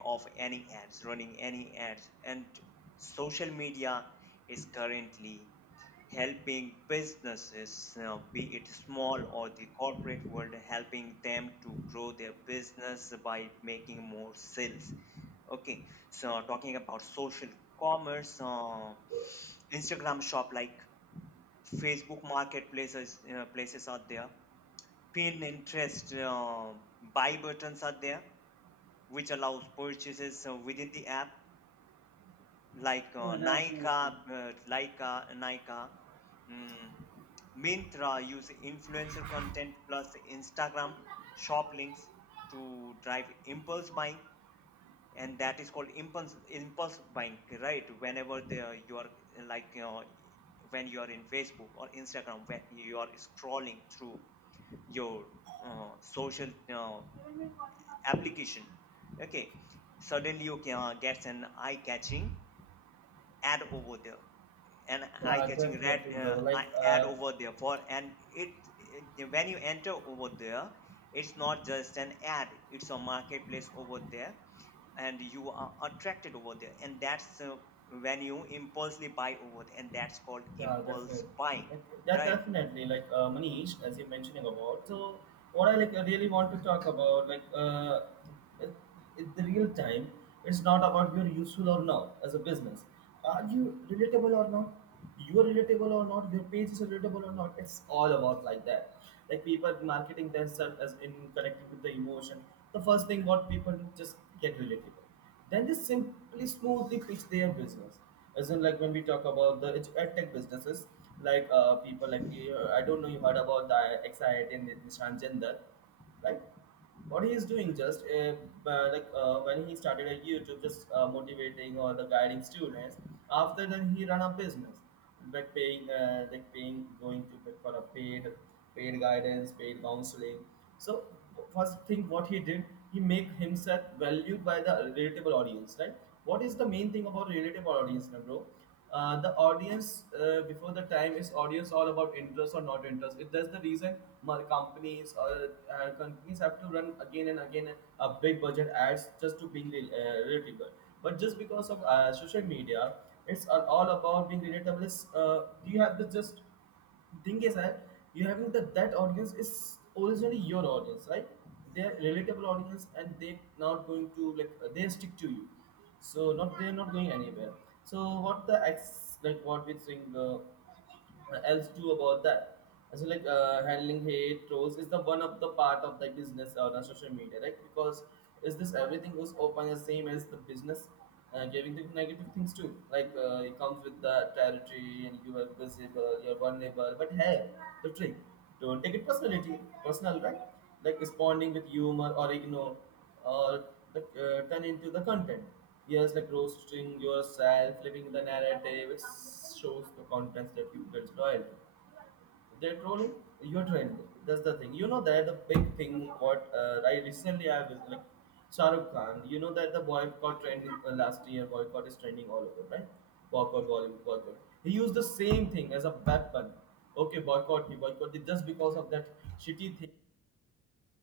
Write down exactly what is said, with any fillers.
of any ads, running any ads. And social media is currently helping businesses, you know, be it small or the corporate world, helping them to grow their business by making more sales. Okay, so talking about social commerce, uh, Instagram shop like Facebook marketplaces uh, places are there. Pinterest uh, buy buttons are there, which allows purchases uh, within the app, like uh, Nika, Definitely. uh, Leica, Nika. Mm, Myntra use influencer content plus Instagram shop links to drive impulse buying, and that is called impulse impulse buying, right? Whenever there you are like you know, when you are in Facebook or Instagram, when you are scrolling through your uh, social uh, application, okay, suddenly you can uh, get an eye-catching ad over there, an Yeah, eye-catching red definitely, uh, brother. Like, eye- ad uh, over there for, and it, it when you enter over there, it's not just an ad, it's a marketplace over there, and you are attracted over there, and that's uh, when you impulsively buy over there, and that's called yeah, impulse definitely. buying, Like, yeah, right? definitely. Like, uh, Manish, as you're mentioning about. So, what I like uh, really want to talk about, like, uh, it, it, the real time, it's not about you're useful or not as a business. Are you relatable or not? You are relatable or not? Your page is relatable or not? It's all about like that. Like people marketing themselves as in connecting with the emotion. The first thing what people just get relatable. Then they simply smoothly pitch their business. As in, like when we talk about the ed ed tech businesses, like uh, people like uh, I don't know you heard about the X I I T in Nishan Jindal, like what he is doing just uh, uh, like uh, when he started a YouTube, just uh, motivating or the guiding students. After then, he run a business, like paying, uh, like paying, going to pay for a paid, paid guidance, paid counseling. So first thing, what he did, he make himself valued by the relatable audience, right? What is the main thing about relatable audience, now, bro? Uh, the audience uh, before the time is audience all about interest or not interest. If that's the reason more companies or uh, companies have to run again and again a big budget ads just to being re- uh, relatable. But just because of uh, social media, it's all all about being relatable. Is uh, you have to just thing is that you having that that audience is originally your audience, right? They're relatable audience and they not going to like uh, they stick to you, so not they're not going anywhere. So what the ex like what we think uh, else do about that? So like uh, handling hate trolls is the one of the part of the business on uh, social media, right? Because is this everything was open the same as the business, uh, giving the negative things too. Like uh, it comes with the territory and you are visible, you're vulnerable. But hey, the trick, don't take it personality, personal, right? Like responding with humor or ignore, or like, uh, turn into the content. Yes, like roasting yourself, living the narrative. It shows the contents that you build loyalty. They're trolling, you're trending. That's the thing. You know that the big thing what uh, I recently I was like Shah Rukh Khan. You know that the boycott trending uh, last year boycott is trending all over, right? Boycott, Bollywood boycott. He used the same thing as a weapon. Okay, boycott me, boycott me, just because of that shitty thing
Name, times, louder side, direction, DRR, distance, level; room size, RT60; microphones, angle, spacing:
voice 1, 0.0-2.5 3.0-5.4 5.8-20.9 21.1-21.2 21.6-24.3 25.1-28.2 29.1-31.3 32.7-35.9 36.5-36.9 37.5-40.9 41.4-42.1 42.5-44.2 45.1-50.1 50.7-54.2 54.5-55.3 55.6-57.1 57.4-57.5 58.0-58.7 59.1-62.3 63.4-64.2 64.9-68.5 68.8-74.7 75.0-77.6 77.9-81.7 82.1-82.3 112.2-112.3 117.0-117.1 120.6-120.7 123.0-123.1 171.1-171.2 203.0-203.1, left 2 dB, 10° left, 10 dB, 0.7 m, -39 dB
voice 2, 33.2-33.9 39.0-39.5 42.4-42.5 55.5-55.6 57.2-58.0 62.1-62.2 65.2-67.1 80.6-81.2 82.1-85.2 85.5-88.0 88.6-88.7 89.2-90.1 90.4-92.8 93.2-94.7 95.2-98.8 99.3-102.4 102.7-104.1 104.4-104.8 105.5-107.9 108.3-110.8 111.2-114.7 115.0-115.6 116.2-116.4 117.1-118.4 118.6-122.9 123.3-124.7 125.2-127.2 127.6-128.3 128.8-130.4 130.9-131.0 131.5-135.9 136.3-138.4 138.9-150.7 151.0-152.9 153.3-156.3 157.3-157.8 158.1-159.5 160.0-161.2 161.8-165.4 166.1-167.5 167.9-168.8 169.2-170.4 171.3-172.4 172.9-178.0 178.4-180.2 180.5-180.8 181.3-183.8 184.0-188.2 188.6-190.5 190.8-192.7 193.2-193.6 194.2-195.4 195.9-199.1 199.4-199.8 200.1-201.4 202.6-203.1 203.4-208.0 208.6-212.9 213.3-214.3 214.6-216.5 217.0-219.0 219.4-219.9, right 11 dB, 75° right, 10 dB, 0.7 m, -32 dB
17.5 x 8.0 x 2.4 m, 0.70 s
cardioid pair, 90°, 30 cm